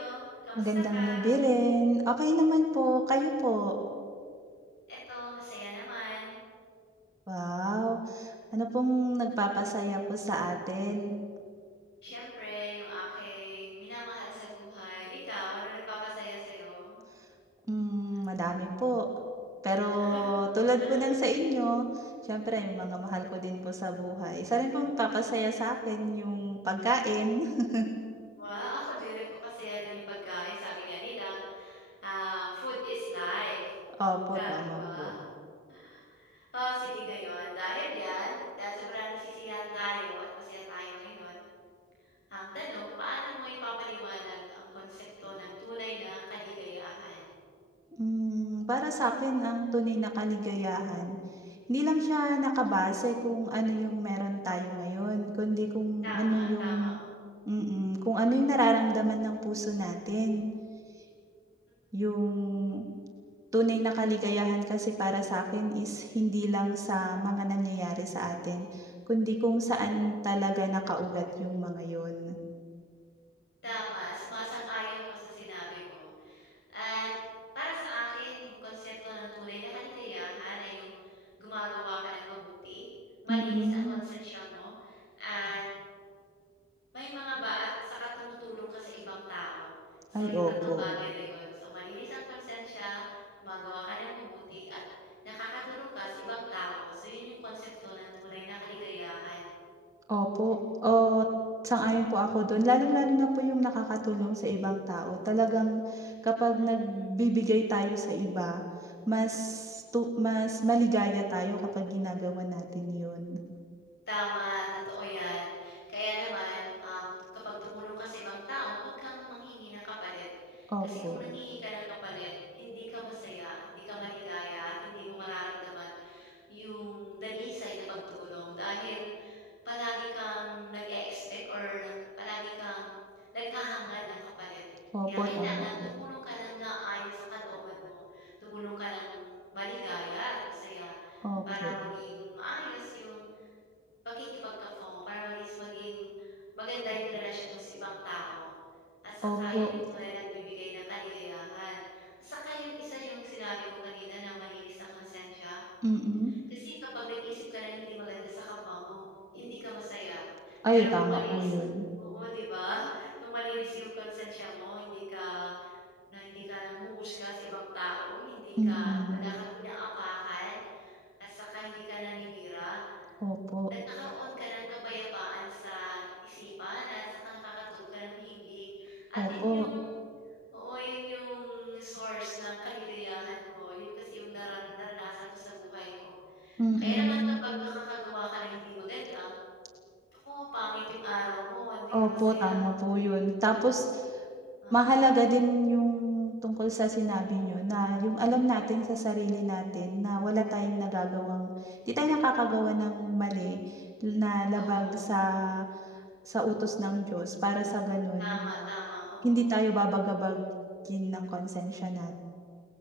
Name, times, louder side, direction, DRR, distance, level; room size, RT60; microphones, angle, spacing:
voice 1, 0.0-1.3 4.9-6.3 12.0-17.0 20.0-20.5 20.8-21.1 26.8-26.9 27.2-27.3 28.4-33.8 34.3-35.2 35.7-41.4 42.3-47.3 56.0-57.0 73.6-77.1 77.5-82.9 83.2-85.6 86.9-89.7 90.1-99.5 106.5-106.7 107.0-107.1 114.1-117.0 117.3-132.9 133.3-143.4 144.2-148.5 149.0-155.6 156.5-159.0 159.3-161.5 162.0-165.8 166.1-173.1 173.7-179.8 180.5-189.3 190.1-192.7 194.6-194.7 204.5-205.1 208.2-209.5, equal, 60° left, -4 dB, 6.5 m, -39 dB
voice 2, 0.6-3.7 7.3-11.1 17.7-19.1 19.6-27.9 34.0-35.1 48.0-51.2 51.7-57.0 57.5-60.5 61.9-62.8 63.5-72.4 83.3-83.9 90.1-90.8 100.1-101.3 101.6-108.6 109.1-113.4 120.7-121.2 134.9-135.6 141.2-141.7 149.2-149.7 155.8-156.3 160.6-161.9 168.6-169.2 173.2-173.7 179.2-179.7 186.6-187.4 191.9-194.2 194.7-205.6 205.9-208.4 209.2-210.4 210.8-212.1, right 1 dB, 20° right, 1 dB, 3.3 m, -29 dB
29.5 x 20.0 x 9.2 m, 2.1 s
head